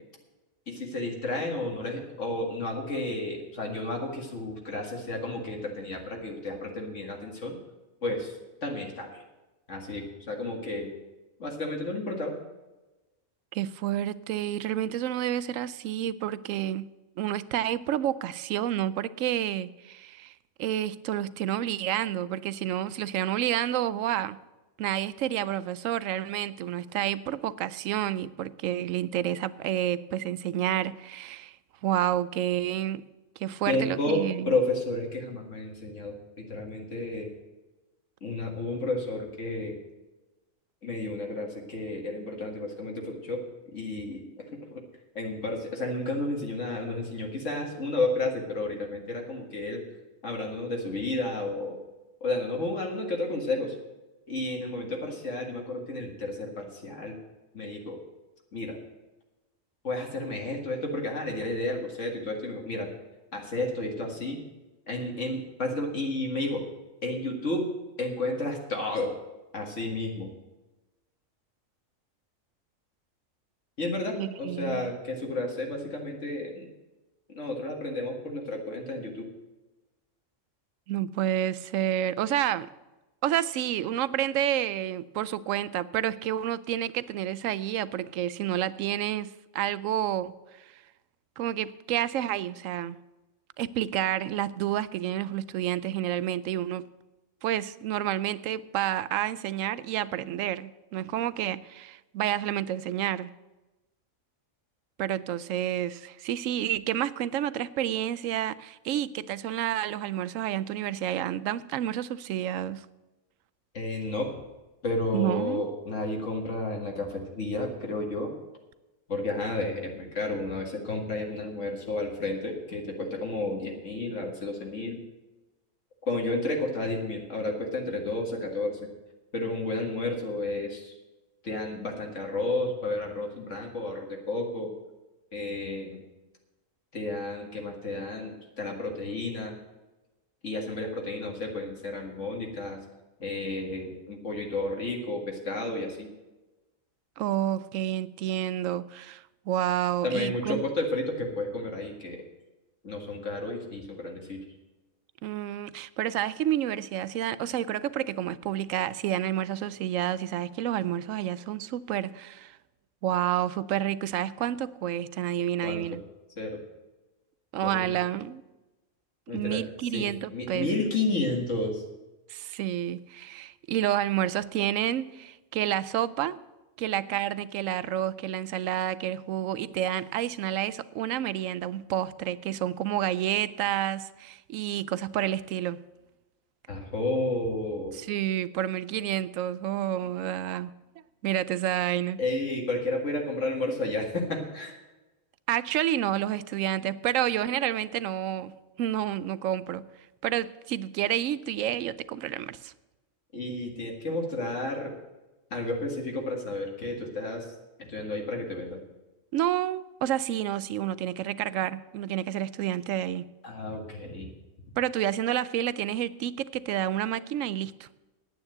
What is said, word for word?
Y si se distraen o no les, o no hago que, o sea, yo no hago que sus clases sea como que entretenida para que ustedes presten bien atención, pues también está bien. Así, o sea, como que básicamente no le importaba. Qué fuerte. Y realmente eso no debe ser así porque uno está ahí por vocación, no porque eh, esto lo estén obligando. Porque si no, si lo estuvieran obligando, ¡guau! Nadie estaría profesor realmente. Uno está ahí por vocación y porque le interesa eh, pues enseñar. ¡Wow! Qué, qué fuerte lo Tengo que... profesores que jamás me han enseñado. Literalmente, una, hubo un profesor que me dio una clase que era importante, básicamente Photoshop, y en un parcial, o sea, nunca nos enseñó nada, nos enseñó quizás una o dos clases, pero realmente era como que él hablándonos de su vida o, o dándonos un- algunos que otros consejos. Y en el momento parcial, yo me acuerdo que en el tercer parcial me dijo, mira, puedes hacerme esto, esto, porque ajá, le di la idea, el boceto y todo esto, y me dijo, mira, haz esto y esto así, en, en, básicamente- y me dijo, en YouTube encuentras todo, así mismo. Y es verdad, o sea, que su clase básicamente nosotros la aprendemos por nuestra cuenta en YouTube. No puede ser. O sea, o sea, sí, uno aprende por su cuenta, pero es que uno tiene que tener esa guía, porque si no la tienes, algo como que, ¿qué haces ahí? O sea, explicar las dudas que tienen los estudiantes generalmente y uno, pues, normalmente va a enseñar y aprender. No es como que vaya solamente a enseñar. Pero entonces, sí, sí, ¿y qué más? Cuéntame otra experiencia. ¿Y qué tal son la- los almuerzos allá en tu universidad? ¿Ya dan almuerzos subsidiados? Eh, no, No. pero nadie compra en la cafetería, creo yo, porque ajá, de- es muy caro. Uno a veces compra ya un almuerzo al frente que te cuesta como diez mil, a veces doce mil. Cuando yo entré costaba diez mil, ahora cuesta entre doce a catorce, pero un buen almuerzo es, te dan bastante arroz, puede haber arroz blanco, arroz de coco, eh, te dan, ¿qué más te dan? Te dan la proteína y hacen varias proteínas, no sé, pueden ser albóndigas, eh, un pollo y todo rico, pescado y así. Ok, entiendo. Wow. También hay Y muchos cuen- puestos de fritos que puedes comer ahí que no son caros y, y son grandecitos. mm, pero sabes que en mi universidad sí dan, o sea, yo creo que porque como es pública, sí dan almuerzos subsidiados y sabes que los almuerzos allá son súper, wow, súper ricos. ¿Y sabes cuánto cuestan? Adivina, adivina. ¿Cuánto? Cero. Ojalá. Bueno, Mil literal, sí. quinientos Mi- pesos. mil quinientos. Sí. Y los almuerzos tienen que la sopa, que la carne, que el arroz, que la ensalada, que el jugo, y te dan adicional a eso una merienda, un postre, que son como galletas y cosas por el estilo. Ajo. Sí, por mil quinientos. Joda. Mírate esa vaina. Ey, cualquiera pudiera comprar almuerzo allá. Actually no, los estudiantes, pero yo generalmente no, no, no compro. Pero si tú quieres ir, tú llegas, yo te compro el almuerzo. Y tienes que mostrar algo específico para saber que tú estás estudiando ahí para que te metan. No, o sea, sí, no, sí, uno tiene que recargar, uno tiene que ser estudiante de ahí. Ah, ok. Pero tú ya haciendo la fila tienes el ticket que te da una máquina y listo.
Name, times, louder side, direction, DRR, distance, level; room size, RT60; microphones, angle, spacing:
voice 1, 0.7-7.6 8.0-8.4 8.6-9.2 9.7-10.9 11.4-12.4 33.7-37.3 38.2-39.8 40.8-43.5 43.7-44.4 44.7-44.8 45.2-49.8 50.2-51.8 52.2-53.7 54.3-57.2 57.5-58.0 58.5-58.8 59.8-62.9 63.3-64.4 64.9-66.7 67.0-67.7 68.0-69.1 69.5-70.3 73.8-76.7 77.3-79.3 113.7-114.4 114.8-118.3 119.1-125.0 126.1-128.8 129.3-131.0 131.4-134.7 135.3-136.0 136.9-139.6 140.4-142.8 143.2-146.1 150.0-152.2 152.8-154.4 165.6-165.8 166.4-166.6 167.6-167.9 169.3-169.6 169.9-170.1 170.3-171.8 186.7-187.9 192.2-194.8 203.3-204.9 205.5-207.5 207.8-208.8 213.4-214.3, left 2 dB, 65° left, 1 dB, 2.1 m, -32 dB
voice 2, 13.5-16.9 17.2-20.3 20.6-24.4 24.8-31.6 31.8-33.0 33.4-34.5 74.2-75.0 80.9-82.7 83.2-90.8 91.4-93.0 93.6-96.9 97.4-103.3 105.0-112.9 115.1-115.6 147.2-150.6 155.2-162.6 163.0-166.0 167.5-168.4 169.3-170.7 172.3-176.4 176.8-185.8 187.9-190.7 191.2-192.2 195.5-198.5 198.8-199.8 200.2-202.7 209.3-213.2 214.8-217.9, right 12 dB, 80° right, 17 dB, 0.9 m, -29 dB
9.8 x 9.0 x 7.8 m, 1.1 s
omnidirectional pair, 1.3 m